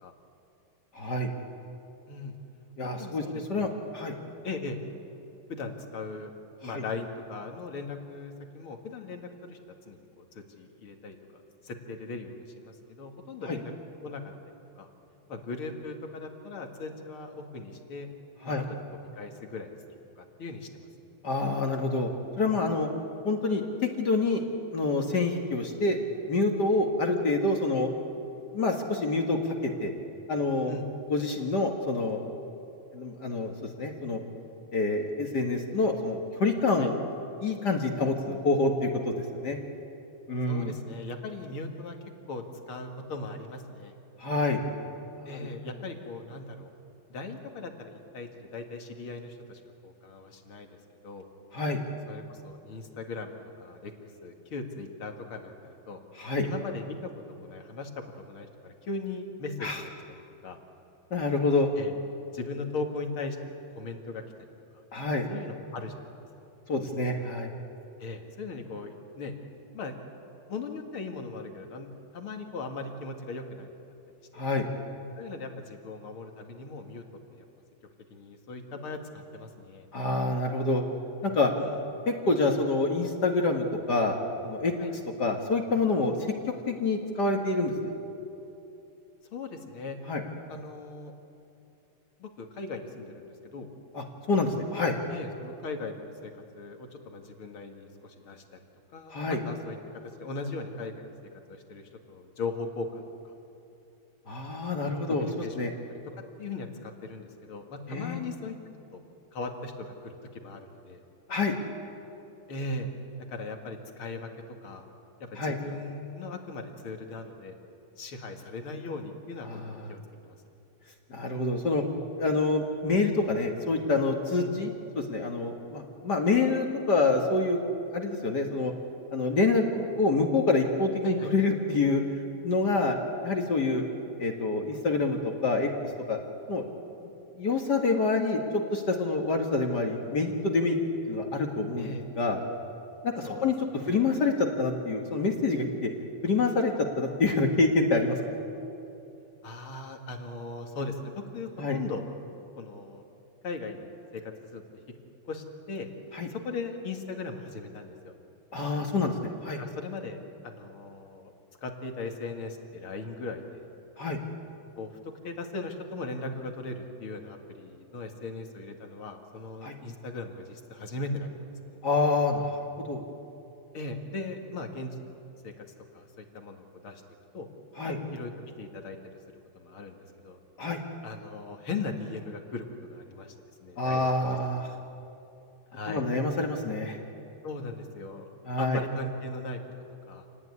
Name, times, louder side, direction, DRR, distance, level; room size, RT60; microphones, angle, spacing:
voice 1, 1.0-1.3 2.8-3.2 3.5-4.1 6.6-6.8 13.5-13.6 18.5-18.6 21.2-22.1 22.4-22.9 23.2-24.4 24.7-26.0 26.3-27.9 28.5-29.9 30.3-30.8 31.1-32.2 32.9-34.2 34.7-36.9 37.4-39.1 39.4-39.6 40.3-40.7 44.2-44.6 45.3-45.4 51.5-51.8 56.2-56.4 59.6-59.8 61.1-61.7 64.9-65.3 66.7-67.5 74.4-74.7 79.9-80.8 81.2-81.5 82.1-84.2 84.4-84.7 85.2-86.1 86.7-87.9 90.1-90.2 93.9-94.9 99.1-99.4 104.3-105.3 105.6-105.7 107.9-108.2 111.3-111.5 115.4-115.6 119.5-119.7 121.1-121.8 122.2-124.7 125.0-127.6 127.9-128.7 129.1-132.0 132.4-133.0 133.2-133.9 134.2-135.7 136.1-136.2 136.5-136.7 137.4-138.4 138.7-140.8 141.1-141.9 142.2-142.4 143.1-143.5 143.9-145.9 146.2-148.2 151.6-151.8 156.1-156.3 158.5-159.6 164.0-164.2 169.6-169.7 171.8-172.5 172.9-173.0 177.8-178.0 180.6-180.8 183.8-184.7 185.9-187.0 188.5-188.8, left 3 dB, 55° left, 2 dB, 2.3 m, -27 dB
voice 2, 3.0-3.6 4.4-4.8 5.5-6.3 6.6-9.6 9.9-13.7 14.0-14.3 14.8-14.9 15.3-18.1 18.4-18.6 19.2-19.7 20.2-20.9 27.8-27.9 30.7-30.8 36.8-36.9 40.5-42.0 42.3-43.9 45.2-46.7 47.1-50.8 51.0-51.2 52.1-53.9 54.2-56.0 56.4-57.1 57.4-59.9 60.4-60.6 61.8-62.0 62.3-63.4 63.8-64.2 64.7-64.8 65.3-66.2 68.0-69.3 69.7-69.9 70.5-73.7 74.3-74.4 75.2-77.0 77.3-77.5 78.1-79.9 81.6-81.8 84.8-84.9 89.3-90.0 90.5-91.1 92.2-93.7 95.1-98.4 98.9-99.1 99.4-101.1 101.5-103.0 104.8-105.6 105.9-106.0 106.4-108.6 108.9-109.0 109.3-111.0 112.5-112.9 113.3-114.3 114.6-114.8 115.2-117.6 118.0-120.0 120.2-120.4 124.4-124.5 131.0-131.3 141.8-142.0 143.2-144.0 149.4-152.0 152.6-153.0 153.4-154.8 155.3-155.9 156.3-158.1 159.6-161.3 161.6-163.7 164.7-171.8 173.7-175.1 175.4-175.5 175.9-177.0 177.3-177.5 177.8-178.3 178.6-179.0 179.6-180.0 180.2-180.4 181.0-183.3 183.6-184.4 185.7-186.0 187.4-188.3 188.6-189.6 190.1-190.3, left 3 dB, 85° left, 4 dB, 2.9 m, -38 dB
27.5 x 18.5 x 9.7 m, 2.9 s
omnidirectional pair, 2.3 m